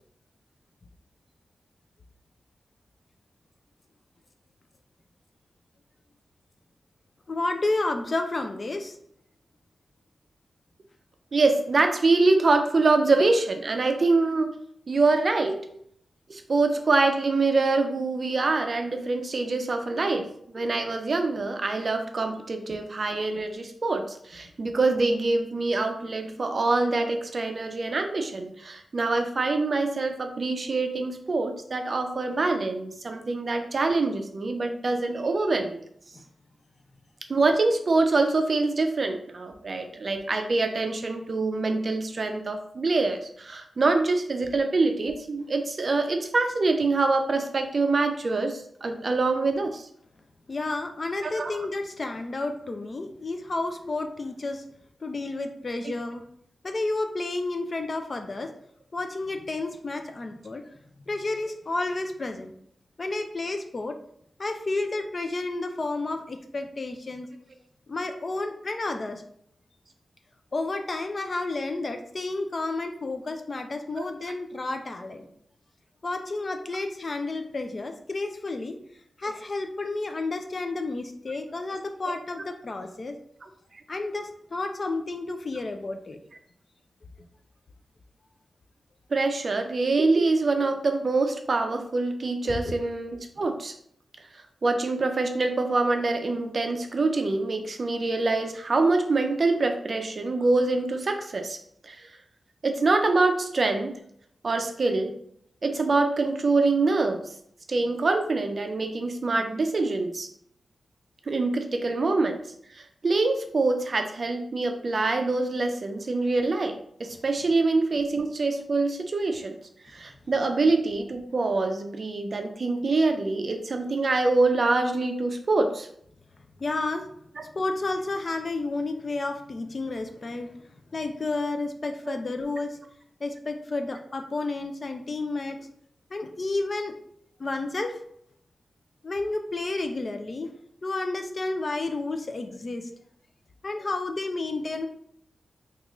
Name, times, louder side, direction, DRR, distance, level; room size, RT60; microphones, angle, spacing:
voice 1, 7.3-9.0 36.1-36.2 50.5-54.6 55.0-56.2 56.6-58.5 58.9-60.6 61.1-62.5 63.0-64.0 64.4-67.3 67.9-69.2 70.5-75.2 76.0-78.8 79.2-83.2 83.9-86.2 92.5-92.7 126.6-127.1 127.4-130.6 130.9-132.8 133.2-135.7 136.1-136.9 137.4-137.9 139.0-140.5 140.8-142.9 143.6-144.9, left 2 dB, 40° left, 5 dB, 0.3 m, -31 dB
voice 2, 11.3-14.5 14.9-15.6 16.3-20.3 20.5-35.8 37.3-49.9 51.2-51.6 55.8-55.9 74.0-74.1 89.1-93.7 94.6-101.6 101.8-102.1 102.6-104.0 104.4-105.1 105.6-107.2 107.7-110.3 111.3-112.4 112.7-119.6 119.9-125.9 127.4-127.5 132.1-132.2, right 3 dB, 45° right, 6 dB, 0.4 m, -25 dB
3.6 x 2.4 x 3.0 m, 0.68 s
wide cardioid pair, 135°, 0 cm